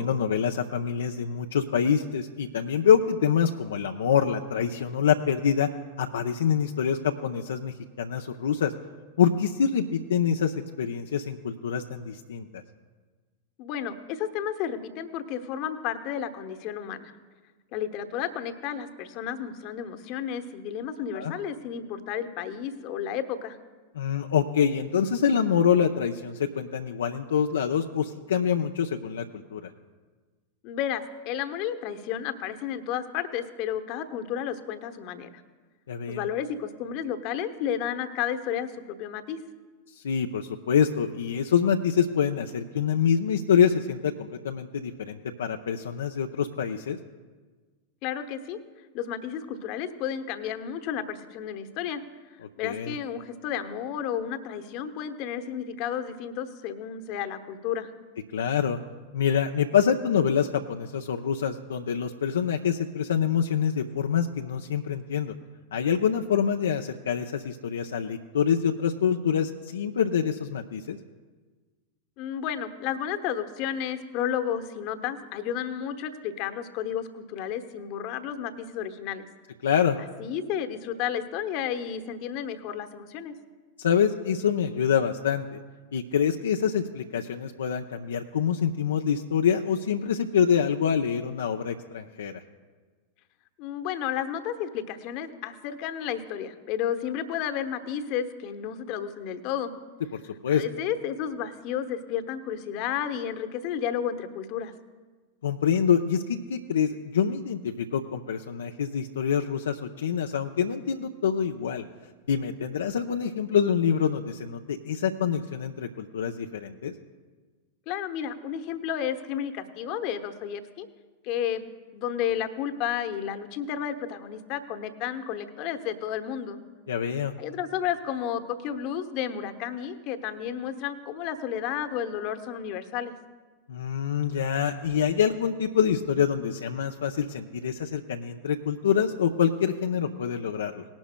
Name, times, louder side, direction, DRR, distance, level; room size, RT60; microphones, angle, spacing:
voice 1, 0.0-5.7 6.0-8.7 9.2-12.6 21.1-21.3 24.0-29.7 35.9-36.3 40.0-47.0 52.6-53.0 58.3-58.8 59.1-65.3 65.7-71.0 79.6-80.0 83.8-85.6 85.9-92.4 100.1-100.6 105.4-111.8 112.3-116.9 126.9-127.3 133.7-140.8, left 7 dB, 65° left, 4 dB, 0.5 m, -26 dB
voice 2, 13.6-17.1 17.7-23.6 30.6-35.3 36.1-39.4 48.0-48.6 48.9-52.0 52.6-57.9 72.2-79.2 80.2-83.3 93.6-99.7 100.5-104.7 117.9-120.9 121.2-126.6 127.4-133.1, left 9 dB, 45° left, 9 dB, 1.0 m, -32 dB
19.0 x 11.5 x 2.2 m, 1.4 s
figure-of-eight pair, 90°, 0 cm